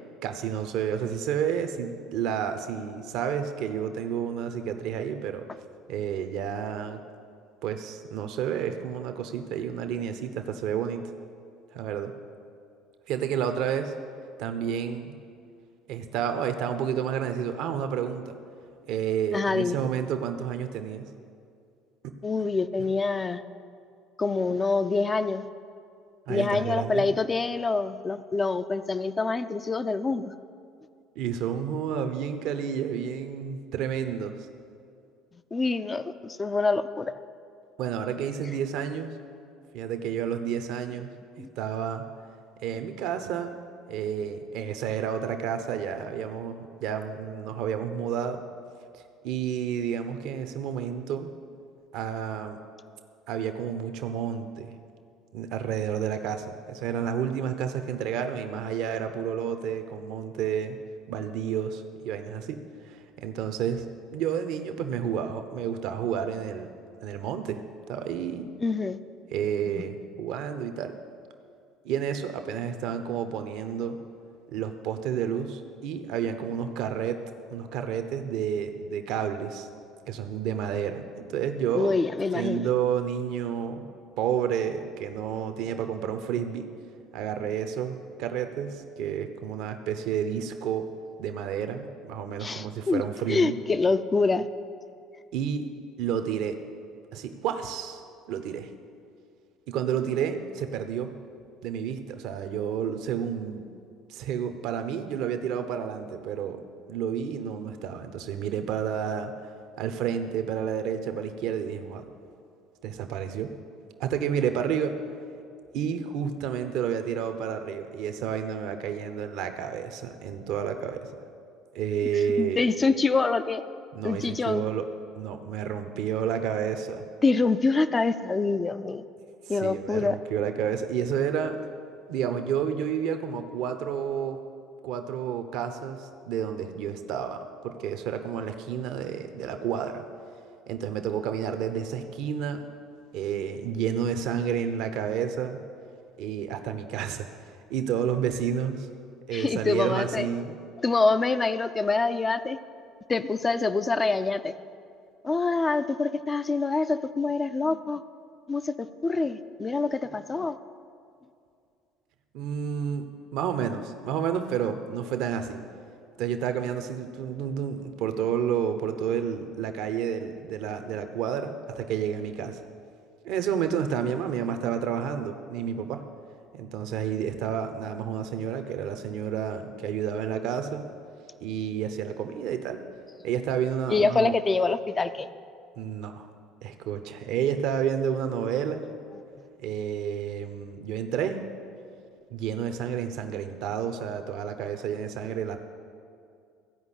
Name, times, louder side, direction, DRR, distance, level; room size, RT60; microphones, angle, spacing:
voice 1, 0.2-5.4 5.9-7.0 7.6-11.1 11.7-12.1 13.1-13.9 14.4-15.2 15.9-18.4 18.9-21.1 22.0-22.1 26.3-27.1 31.2-34.5 37.8-39.1 39.7-41.1 41.4-42.0 42.6-43.5 43.9-48.4 49.2-51.3 51.9-52.6 53.3-54.7 55.3-60.8 61.1-62.6 62.8-63.8 64.1-66.7 67.0-67.6 67.9-68.5 69.3-70.9 71.8-74.0 74.5-77.2 77.5-79.7 80.1-81.9 82.3-83.8 84.2-86.7 87.1-90.9 91.2-93.5 95.3-95.7 96.0-96.6 97.1-98.0 98.3-98.7 99.7-101.1 101.6-103.6 104.1-106.6 106.9-109.3 109.8-112.0 112.8-113.5 114.0-115.0 115.7-121.1 121.7-122.6 123.9-124.9 125.1-127.1 129.5-131.6 132.1-134.4 134.8-140.0 140.7-142.7 143.1-145.6 146.2-147.3 147.7-148.9 149.3-150.6 162.3-165.6 166.2-172.6 173.2-176.0 176.5-180.9 181.4-182.8 183.2-184.3 185.8-186.3 186.6-188.8 189.6-191.4 192.3-195.6, right 8 dB, 65° right, 8 dB, 0.9 m, -30 dB
voice 2, 19.3-19.8 22.2-23.4 24.2-25.5 26.3-30.3 35.5-37.1 41.4-41.5 68.6-69.0 69.8-69.9 81.7-82.7 92.4-93.0 93.3-94.5 122.4-123.6 124.0-124.7 127.2-129.0 129.5-130.2 149.3-150.3 150.8-152.6 153.1-154.5 155.2-158.0 158.5-160.6 183.9-185.3, left 3 dB, 25° left, 11 dB, 0.6 m, -26 dB
15.5 x 5.2 x 8.2 m, 2.4 s
hypercardioid pair, 65°, 0 cm